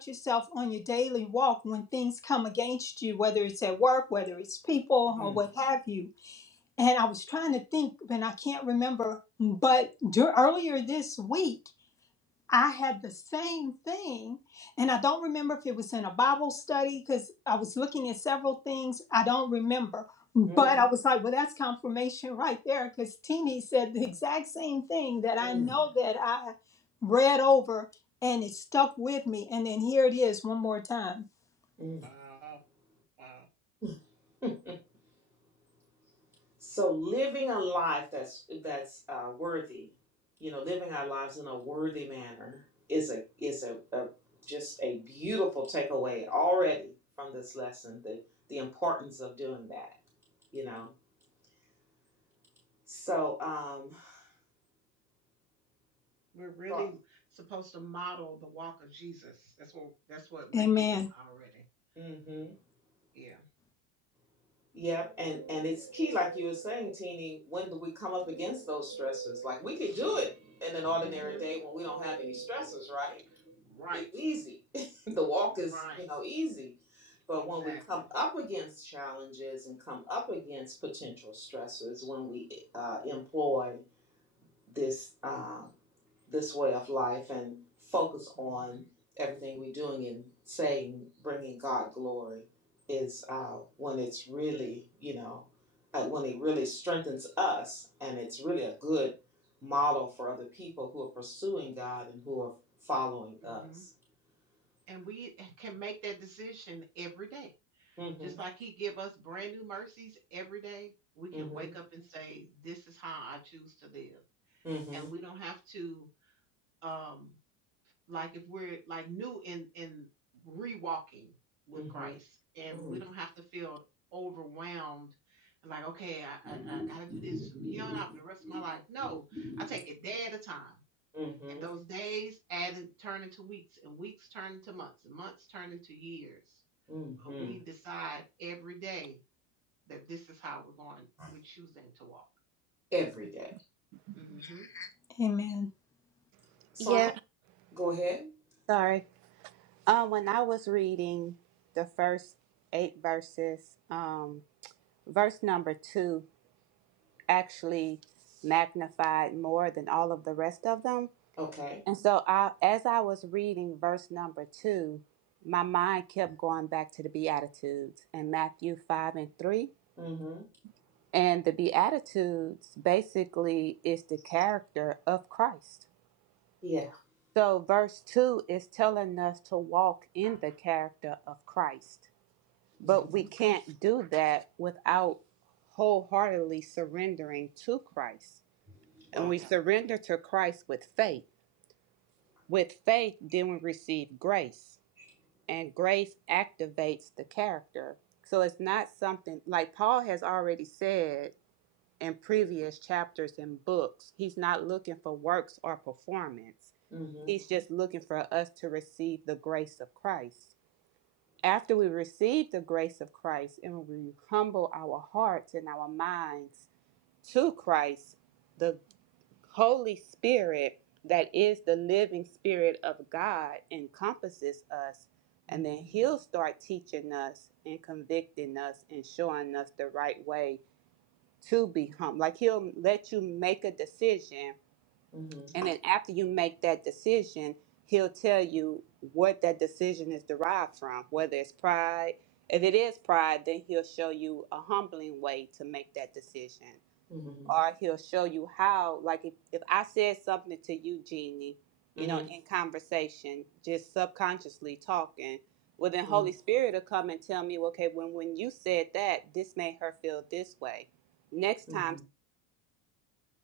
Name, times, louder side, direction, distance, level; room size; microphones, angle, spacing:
voice 1, 0.0-6.4 6.8-11.6 12.5-20.0 20.3-26.5 27.0-27.8 28.2-31.2 60.5-61.1 144.4-144.9 145.2-145.7, left 4 dB, 10° left, 0.5 m, -29 dB
voice 2, 20.5-20.8 25.4-25.8 31.8-32.1 33.8-34.0 34.4-34.8 36.6-39.9 40.4-42.6 42.9-44.1 44.5-48.2 48.5-49.9 50.5-50.9 52.9-54.3 56.7-56.8 62.0-62.5 64.7-73.2 73.9-83.8 84.7-85.7 86.3-88.9 89.2-92.4 92.9-95.4 95.9-99.1 99.6-102.5 102.8-103.9 108.0-108.3 111.3-111.7 114.6-115.1 121.7-122.1 122.7-123.0 126.4-128.0 128.5-128.6 129.0-129.2 129.4-129.7 131.1-131.6 136.9-137.6 141.2-141.3 142.9-143.5 146.7-147.1 147.7-148.3 161.4-161.8 170.0-170.5 176.6-177.0 180.2-180.3 182.8-182.9 189.1-189.3 195.0-195.1 206.9-207.4 225.5-225.9 235.1-235.6 247.1-247.5 252.0-252.3 256.1-256.3 261.7-262.0, equal, 5° right, 1.8 m, -35 dB
voice 3, 32.0-32.6 33.2-33.5 56.3-57.0 57.3-61.6 63.1-63.5 71.0-71.5 73.6-74.1 75.7-76.0 77.4-78.0 88.5-88.8 103.4-103.8 104.9-107.5 107.8-114.2 114.9-116.1 116.8-117.4 118.1-120.1 120.4-121.3 121.7-123.8 124.1-130.8 131.6-136.4 137.2-139.2 139.9-142.2 144.1-144.7, right 4 dB, 90° right, 3.7 m, -43 dB
Guitar, 64.8-67.4 68.1-73.5, right 6 dB, 30° right, 1.2 m, -45 dB
voice 4, 146.8-147.1 148.7-149.0 149.9-151.3 151.8-152.3 152.7-153.6 153.9-154.7 155.1-156.2 157.3-158.0 158.4-161.1 161.9-165.0 165.4-169.7 171.1-172.6 172.8-175.8 177.4-181.8 182.8-185.2 185.8-188.2 189.1-191.2 192.5-194.5 195.5-197.0 197.3-197.9 198.3-201.3 202.0-205.8 206.1-206.5 207.3-209.7 210.0-210.3 211.4-212.9 213.2-216.5 217.3-218.0 218.6-218.8 219.5-220.7 221.0-224.9 225.5-227.3 227.7-230.6 231.4-234.5 235.5-237.5 237.9-242.1 242.5-246.1 246.3-246.8 247.5-249.2 249.5-251.5 252.0-255.4 255.8-260.8 261.3-262.0, right 16 dB, 50° right, 0.5 m, -30 dB
6.9 x 3.8 x 3.9 m
cardioid pair, 170°, 35 cm